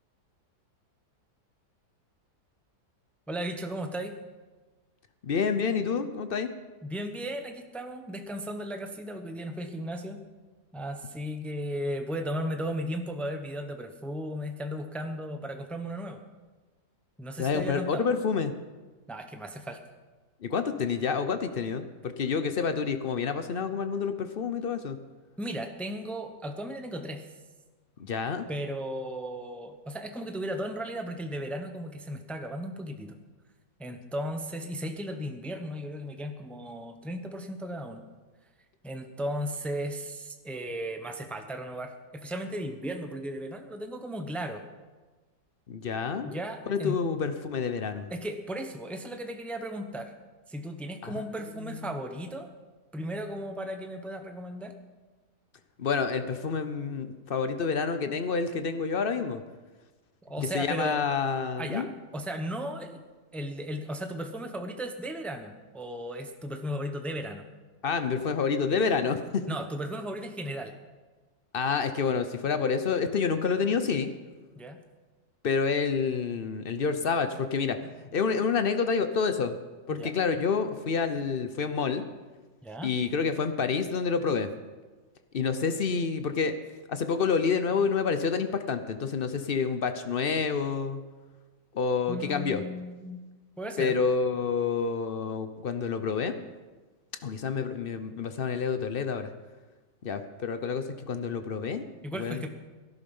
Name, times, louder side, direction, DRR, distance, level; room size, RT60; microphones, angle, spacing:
voice 1, 3.3-4.2 6.8-10.2 10.7-16.2 17.2-18.1 19.1-19.8 25.4-27.3 28.5-33.2 33.8-38.0 38.8-44.6 46.2-47.0 48.1-50.1 50.5-52.5 52.9-54.7 60.2-61.0 61.6-63.0 63.3-67.4 69.5-70.7 74.6-74.8 79.9-80.1 82.6-82.9 92.1-93.2 93.6-94.0 102.0-102.5, equal, ahead, 6 dB, 0.5 m, -35 dB
voice 2, 5.2-6.5 17.4-18.5 20.4-25.0 28.0-28.5 45.7-46.4 46.7-48.1 51.0-51.1 51.6-51.9 55.8-59.4 60.4-61.9 67.8-69.4 71.5-74.1 75.4-79.5 79.9-82.0 82.8-84.5 85.3-86.5 86.9-91.0 91.7-92.6 93.8-96.4 97.2-99.3 100.0-101.9 102.1-102.4, left 5 dB, 55° left, 9 dB, 0.6 m, -28 dB
17.5 x 11.0 x 5.5 m, 1.3 s
omnidirectional pair, 1.8 m